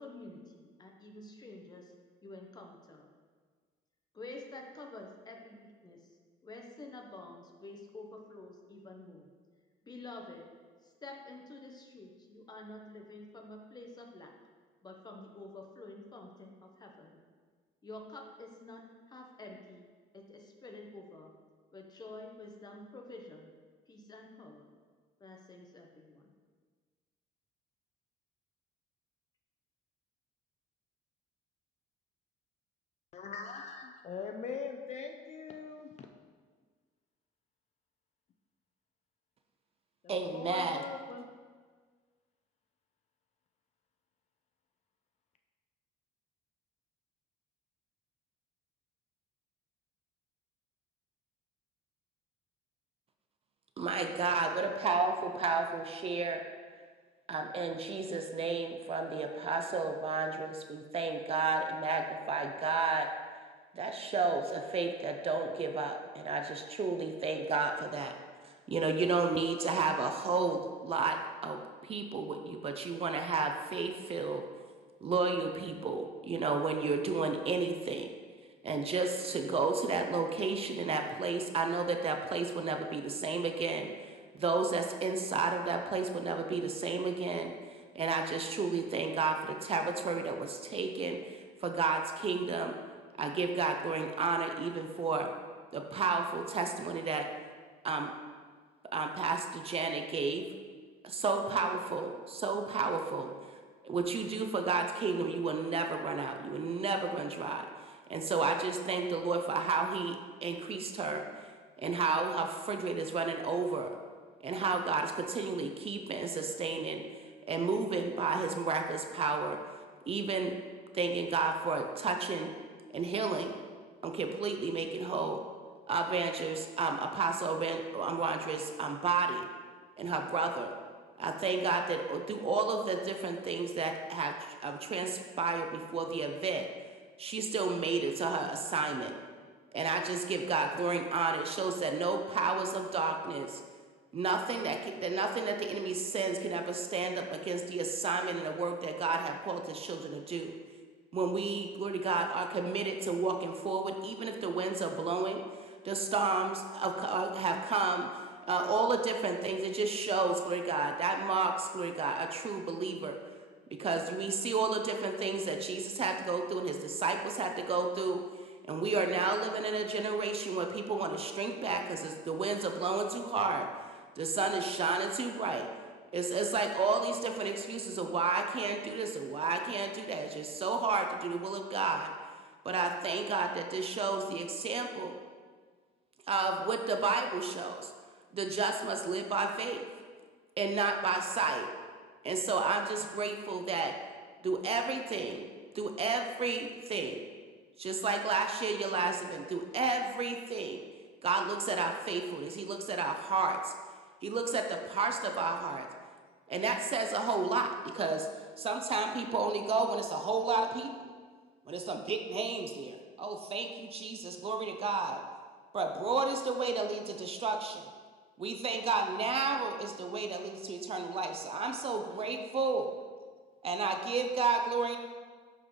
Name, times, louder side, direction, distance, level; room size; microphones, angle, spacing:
voice 1, 0.0-1.9 2.2-3.1 4.1-6.0 6.4-9.3 9.8-10.5 10.8-14.3 14.8-17.2 17.8-18.8 19.1-19.9 20.1-21.3 21.7-23.5 23.9-24.7 25.2-26.3, left 2 dB, 25° left, 0.9 m, -49 dB
voice 2, 33.1-36.1 40.0-41.3, left 5 dB, 40° left, 0.4 m, -42 dB
voice 3, 40.1-40.8 53.8-56.4 57.3-63.1 63.7-68.1 68.7-74.4 75.0-78.1 78.6-92.7 93.2-95.3 95.7-97.3 97.8-98.1 98.9-100.5 101.0-103.3 103.8-111.2 111.8-113.9 114.4-119.6 120.1-120.5 120.9-122.5 122.9-123.5 124.0-125.4 125.9-129.4 130.0-130.7 131.2-136.6 137.2-139.1 139.7-143.6 144.1-150.5 151.1-163.2 163.7-168.2 168.7-173.7 174.2-175.7 176.1-182.1 182.6-185.1 186.3-187.9 188.3-189.8 190.6-191.7 192.2-193.9 194.4-195.5 195.7-197.2 197.8-200.8 201.2-203.7 204.2-205.9 206.5-208.3 208.6-211.1 211.7-215.2 215.7-217.9 218.4-222.9 223.6-225.0, right 4 dB, 35° right, 0.6 m, -32 dB
11.0 x 3.9 x 3.2 m
cardioid pair, 110°, 17 cm